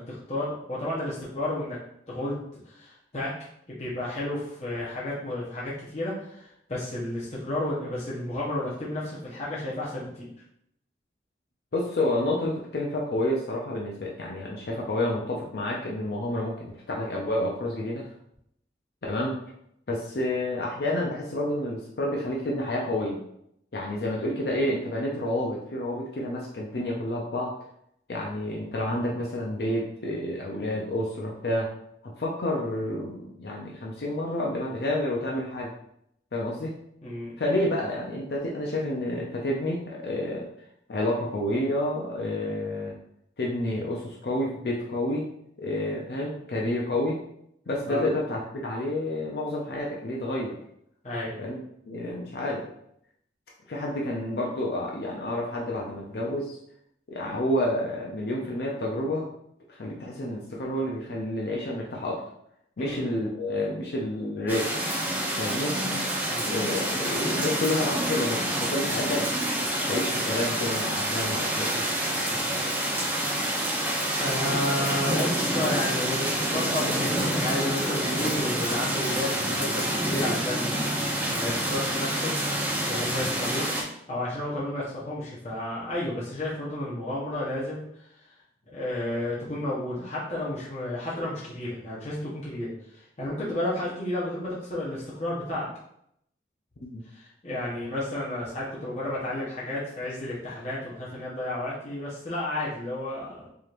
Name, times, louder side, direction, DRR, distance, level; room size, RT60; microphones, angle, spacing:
voice 1, 0.0-1.8 2.1-3.3 3.8-10.3 37.0-37.3 47.9-48.1 51.0-51.3 62.8-63.1 66.3-66.5 72.3-72.5 74.2-82.5 82.9-83.7 84.1-88.3 88.7-95.7 97.1-103.5, left 1 dB, 35° left, -7 dB, 0.9 m, -32 dB
voice 2, 11.7-18.0 19.0-19.3 19.9-23.2 23.7-27.5 28.1-31.7 32.0-35.7 36.3-36.7 37.4-40.5 40.9-42.9 43.4-45.3 45.6-47.2 47.7-50.6 51.4-51.6 51.9-52.7 53.7-56.6 57.1-59.3 59.7-62.2 62.8-64.7 65.4-65.7 66.4-69.3 69.9-71.9 96.8-97.0, left 1 dB, 60° left, -2 dB, 0.5 m, -29 dB
sound 1, 64.5-83.8, right 1 dB, 10° right, 0.7 m, -27 dB
4.9 x 3.0 x 2.5 m, 0.74 s
head